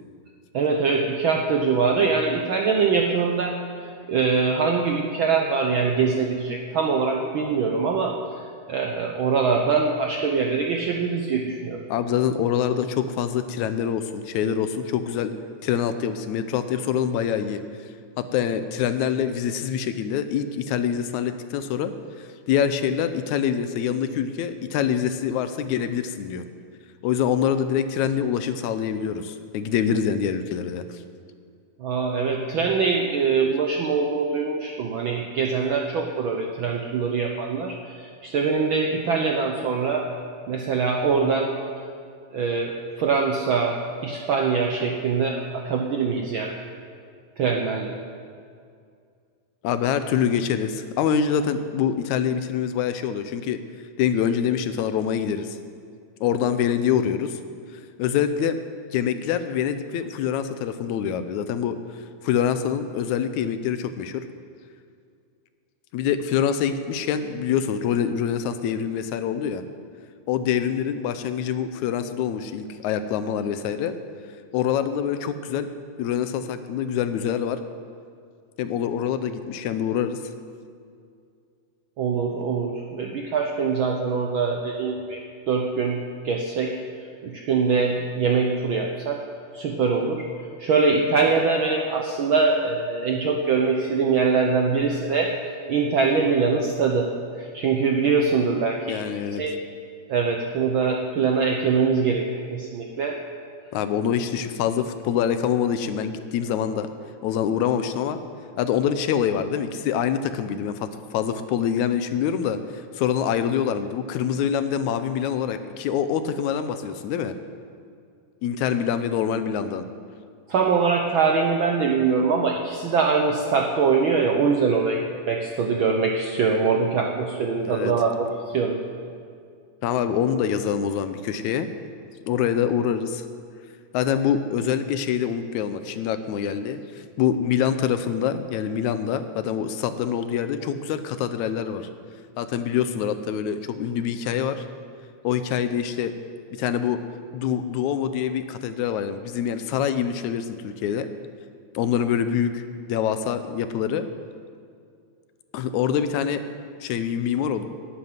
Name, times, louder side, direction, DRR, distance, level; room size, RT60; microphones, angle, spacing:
voice 1, 0.5-3.6 4.1-11.8 31.8-40.1 40.5-41.5 42.3-46.6 47.4-48.0 82.0-86.8 87.2-89.2 89.5-90.3 90.6-95.4 95.7-99.0 99.4-99.5 100.1-103.2 120.5-128.9, right 5 dB, 75° right, 1 dB, 1.1 m, -23 dB
voice 2, 11.9-15.3 15.6-17.6 18.3-21.9 22.5-26.5 27.0-31.0 49.6-53.6 54.0-55.6 56.2-57.4 58.0-58.6 58.9-61.8 62.2-64.2 65.9-69.6 70.3-74.0 74.5-75.7 76.0-77.6 78.6-80.2 98.9-99.4 103.7-106.9 107.2-108.2 108.6-112.6 112.9-117.4 118.4-119.9 127.7-127.9 129.8-131.7 132.3-133.2 133.9-141.9 142.4-144.6 145.2-146.1 146.6-147.0 147.3-151.1 151.8-152.6 152.9-154.1 155.5-156.4 156.8-157.6, left 8 dB, 90° left, 10 dB, 2.1 m, -25 dB
11.5 x 8.5 x 9.3 m, 2.2 s
omnidirectional pair, 3.3 m